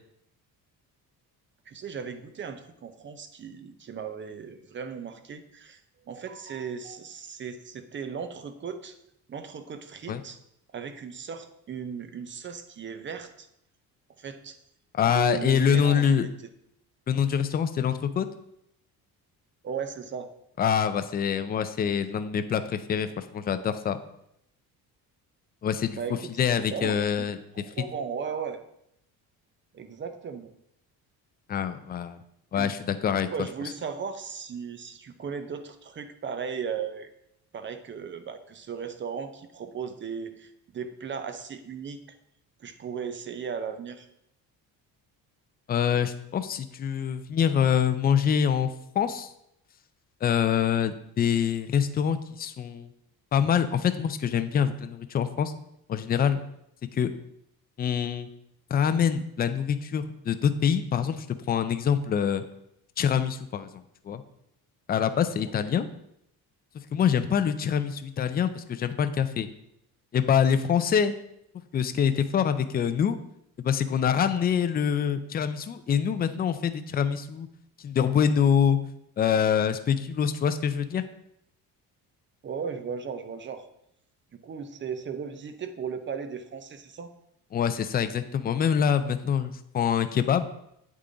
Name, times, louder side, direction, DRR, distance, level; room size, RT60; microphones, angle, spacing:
voice 1, 1.7-9.0 9.3-10.4 10.7-13.5 14.2-14.6 15.1-16.3 19.6-20.3 26.0-26.3 26.7-27.3 27.5-28.6 29.7-30.5 32.5-32.7 33.2-37.1 37.5-42.2 42.6-44.1 82.4-83.7 84.4-87.1, right 6 dB, 30° right, 9 dB, 0.5 m, -36 dB
voice 2, 14.9-16.3 17.1-18.3 20.6-24.0 25.6-26.0 26.4-27.4 31.5-32.2 32.5-33.3 45.7-49.3 50.2-52.9 53.3-55.5 55.9-56.4 56.9-57.1 57.8-58.3 58.7-62.4 63.0-63.7 64.1-64.2 64.9-65.9 66.9-69.5 70.1-71.1 71.7-73.2 73.6-77.5 77.8-78.8 79.2-81.0 87.5-90.5, left 8 dB, 25° left, 10 dB, 0.3 m, -25 dB
8.2 x 3.7 x 3.8 m, 0.77 s
cardioid pair, 125°, 38 cm